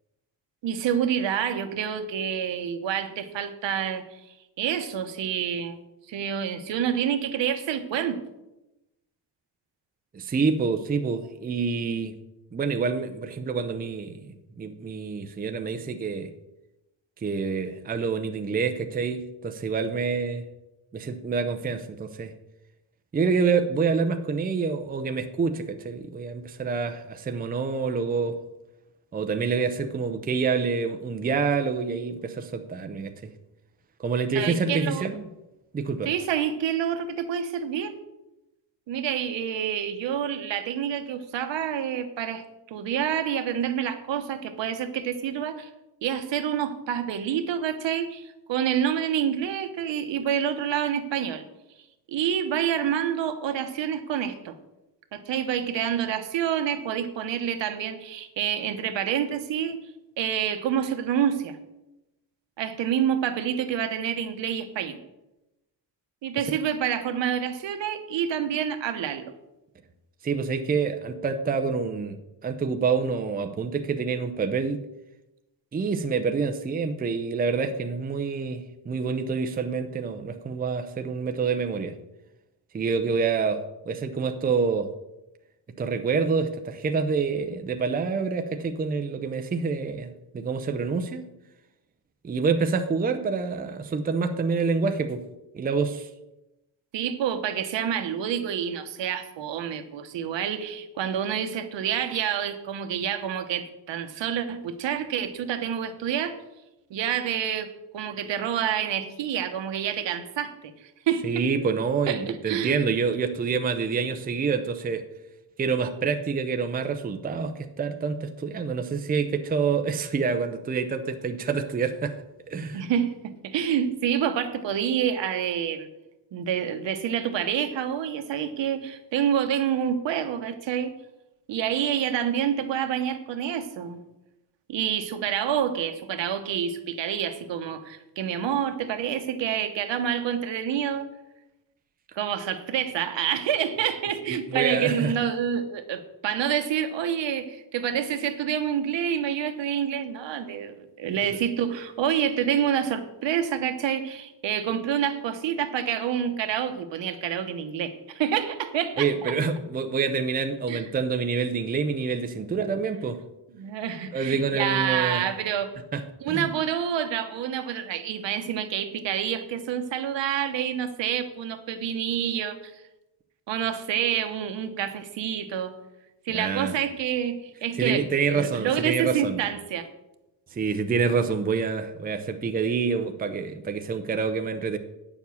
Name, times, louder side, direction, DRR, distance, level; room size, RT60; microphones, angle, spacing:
voice 1, 0.6-4.0 4.6-5.8 6.1-8.2 34.3-35.1 36.0-37.9 38.9-45.7 46.0-51.4 52.1-54.6 55.1-59.8 60.2-61.6 62.6-65.0 66.2-69.3 96.9-106.4 106.9-111.4 112.1-112.8 122.7-125.9 126.3-130.9 131.5-134.0 134.7-141.1 142.2-159.3 160.7-160.8 162.4-162.6 163.6-165.7 166.2-172.7 173.5-175.7 176.3-179.9, right 9 dB, 75° right, 9 dB, 1.1 m, -28 dB
voice 2, 10.1-12.1 12.5-16.3 17.2-20.4 20.9-22.3 23.1-28.4 29.1-33.3 34.0-35.3 35.7-36.1 66.5-66.6 70.2-72.2 72.4-74.8 75.7-82.0 82.7-83.6 83.9-84.9 85.8-91.2 92.2-95.2 95.5-96.1 111.2-115.0 115.6-122.1 122.5-122.8 144.3-145.1 159.0-163.2 164.1-165.2 165.9-166.0 166.3-166.5 176.3-176.8 177.8-179.4 180.5-184.8, right 5 dB, 20° right, 7 dB, 0.6 m, -27 dB
9.4 x 7.1 x 7.0 m, 0.95 s
wide cardioid pair, 175°, 44 cm